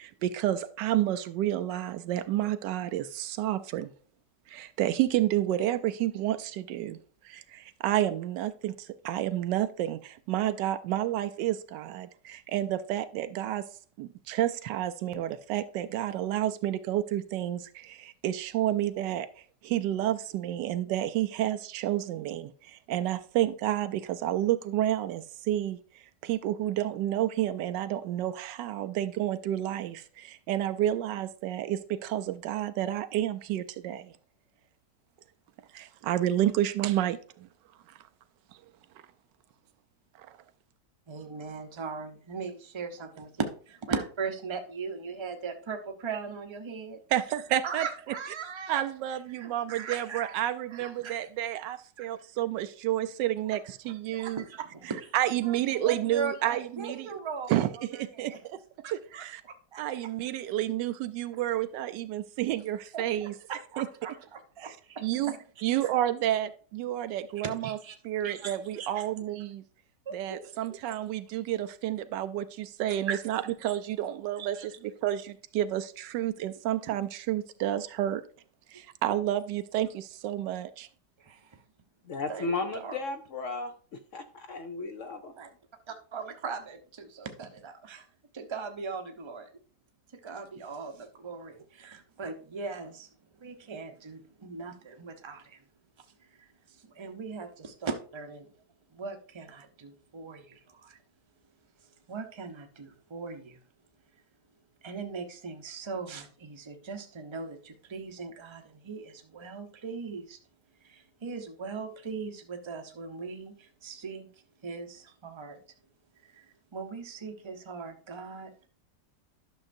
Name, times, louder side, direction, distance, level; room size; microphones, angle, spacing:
voice 1, 0.0-3.9 4.5-7.0 7.2-13.7 14.0-19.3 19.6-34.1 35.7-37.5 40.2-40.3 47.1-47.9 48.7-54.4 55.1-57.2 57.5-58.6 58.9-59.4 59.8-63.3 63.8-63.9 64.6-64.8 65.0-65.3 65.6-67.8 68.0-69.6 70.1-78.2 78.7-80.9, right 12 dB, 90° right, 1.2 m, -30 dB
voice 2, 41.1-47.0 47.6-48.8 49.1-51.2 52.0-52.1 54.1-55.1 55.4-57.8 58.1-58.4 58.8-60.1 62.9-65.4 65.7-65.9 67.4-67.9 68.2-69.0 70.1-70.4 73.1-73.2 74.4-74.7 81.2-81.6 82.3-83.0 85.4-85.5 85.9-88.1 88.3-89.5 90.1-93.1 93.4-95.6 96.2-98.5 98.9-101.0 102.1-103.6 104.8-110.4 110.8-114.3 114.6-115.6 116.2-118.5, right 5 dB, 30° right, 0.5 m, -39 dB
voice 3, 82.1-85.3, left 3 dB, 65° left, 0.8 m, -35 dB
11.5 x 6.3 x 2.6 m
omnidirectional pair, 1.9 m